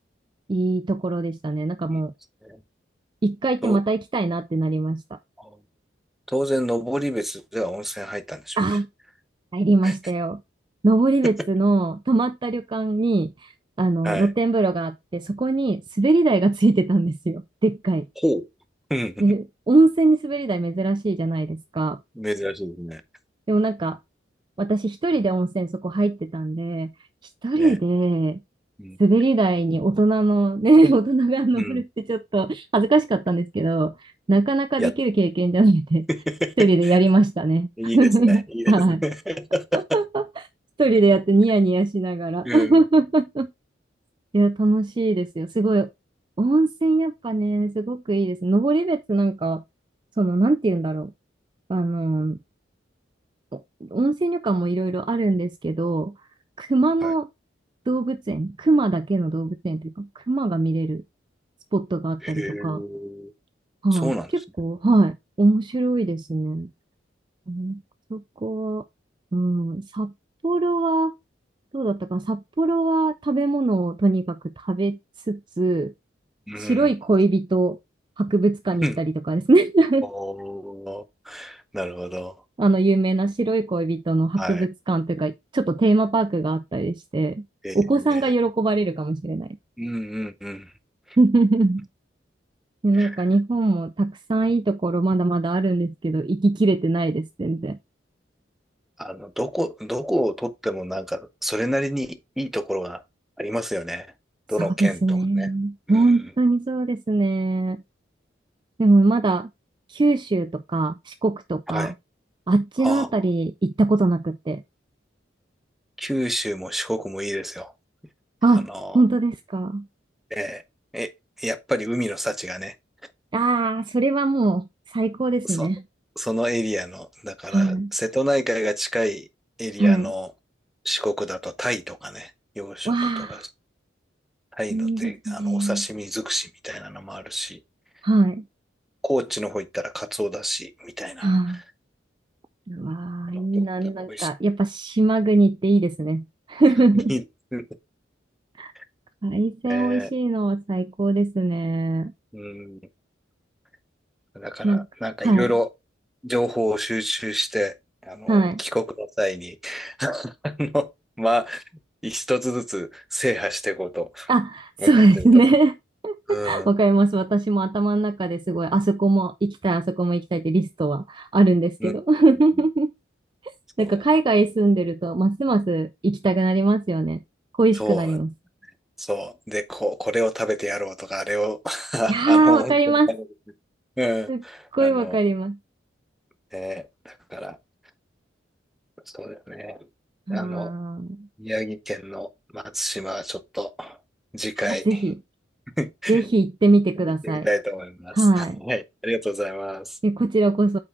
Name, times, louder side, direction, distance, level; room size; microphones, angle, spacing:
voice 1, 0.5-2.1 3.2-5.0 8.6-8.9 9.5-10.4 10.8-13.5 13.8-18.1 19.2-22.0 23.5-24.0 24.6-26.9 27.4-28.4 29.0-36.1 36.6-37.7 37.9-39.0 39.7-40.2 40.8-43.5 44.3-45.9 46.4-49.6 50.2-51.1 51.7-52.4 53.5-56.1 56.6-57.3 57.9-61.0 61.7-62.8 63.8-64.1 64.6-66.7 67.5-67.8 68.1-68.8 69.3-70.1 70.4-71.1 71.7-75.0 75.3-75.9 76.6-77.8 78.2-80.1 82.6-87.4 87.7-89.5 91.2-91.9 92.8-97.8 104.6-107.8 108.8-109.5 109.9-111.9 112.5-114.6 118.4-118.7 118.9-119.9 123.3-125.8 127.5-127.9 129.8-130.1 132.8-133.4 134.7-135.8 138.0-138.4 141.2-141.6 142.7-147.1 148.6-148.7 149.2-152.1 154.6-154.9 155.2-155.5 158.3-158.6 164.3-165.7 166.0-172.9 173.8-177.2 177.6-178.3 182.1-183.1 184.3-184.4 184.7-185.6 190.3-191.3 194.6-195.1 196.1-197.5 198.2-198.6 200.0-200.8, right 2 dB, 25° right, 0.3 m, -21 dB
voice 2, 6.3-8.6 9.8-9.9 11.4-11.5 14.0-14.3 18.2-18.4 18.9-19.2 22.2-23.0 27.6-27.8 28.8-29.0 31.5-31.8 34.8-34.9 36.1-37.0 37.8-40.0 42.4-42.8 57.0-57.1 62.2-63.3 63.9-64.3 76.5-76.9 78.8-79.0 80.0-82.3 84.4-84.7 87.6-88.2 89.8-90.7 91.1-91.2 92.9-93.1 99.0-103.0 103.4-104.1 104.5-105.5 105.9-106.2 111.7-111.9 112.8-113.1 116.0-117.7 118.6-119.0 120.3-120.6 120.9-121.1 121.4-122.7 125.4-125.7 126.2-129.3 129.6-130.3 130.8-132.3 132.6-133.4 134.6-137.6 139.0-141.3 143.3-144.3 147.1-147.2 147.5-147.6 149.7-150.1 152.3-152.8 154.3-155.7 156.2-157.7 158.0-160.9 161.2-161.6 162.0-164.3 164.8-164.9 165.2-165.3 166.3-166.7 171.8-171.9 173.8-174.0 177.7-178.2 179.0-183.3 184.0-185.2 186.5-187.6 189.1-189.8 190.3-190.7 191.4-194.0 194.3-195.0 195.8-196.3 197.2-200.0, equal, ahead, 0.7 m, -28 dB
8.6 x 4.9 x 3.3 m
head